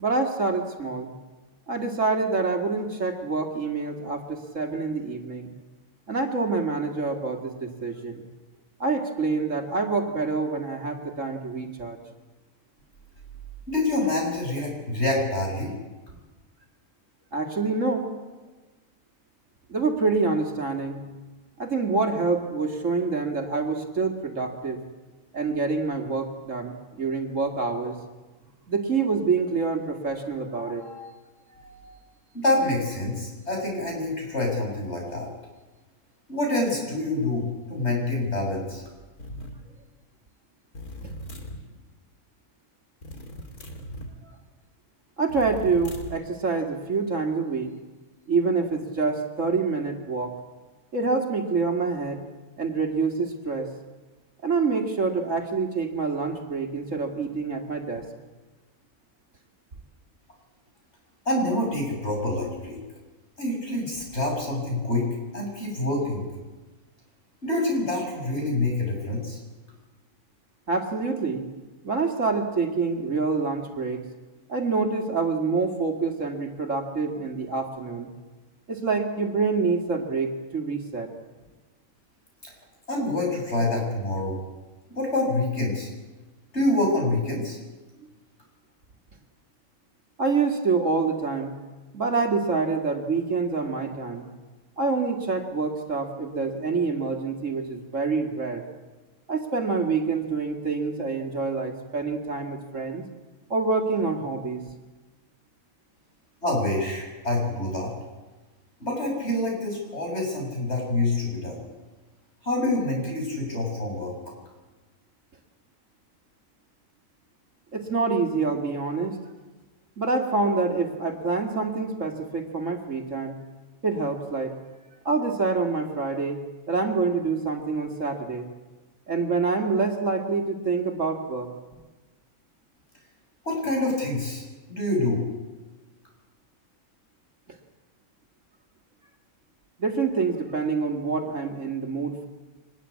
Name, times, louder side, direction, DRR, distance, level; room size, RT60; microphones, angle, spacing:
voice 1, 0.0-1.1 1.7-5.5 6.1-8.2 8.8-12.0 17.3-18.1 19.7-21.0 21.6-24.8 25.3-28.0 28.7-31.1 31.6-32.0 45.2-47.7 48.3-50.3 50.9-52.2 52.6-53.7 54.4-58.0 70.7-71.5 71.8-74.0 74.5-78.1 78.7-81.1 90.2-91.6 91.9-94.3 94.8-98.6 99.3-103.0 103.5-104.6 117.7-119.2 120.0-123.4 123.8-124.6 125.0-126.4 126.7-128.5 129.1-131.5 139.8-142.3, right 4 dB, 55° right, 4 dB, 2.5 m, -26 dB
voice 2, 13.7-15.7 32.3-35.3 36.3-38.8 61.3-62.8 63.4-65.1 65.3-66.3 67.4-69.4 82.4-82.5 82.9-84.4 84.9-85.9 86.5-87.6 106.4-107.9 108.8-111.6 112.4-114.1 133.5-134.4 134.7-135.2, left 2 dB, 45° left, 0 dB, 7.6 m, -26 dB
sound 1, 39.2-39.6 40.7-41.6 43.0-44.1 45.3-46.2, left 1 dB, 85° left, 3.4 m, -39 dB
24.0 x 21.0 x 8.5 m, 1.2 s
omnidirectional pair, 1.6 m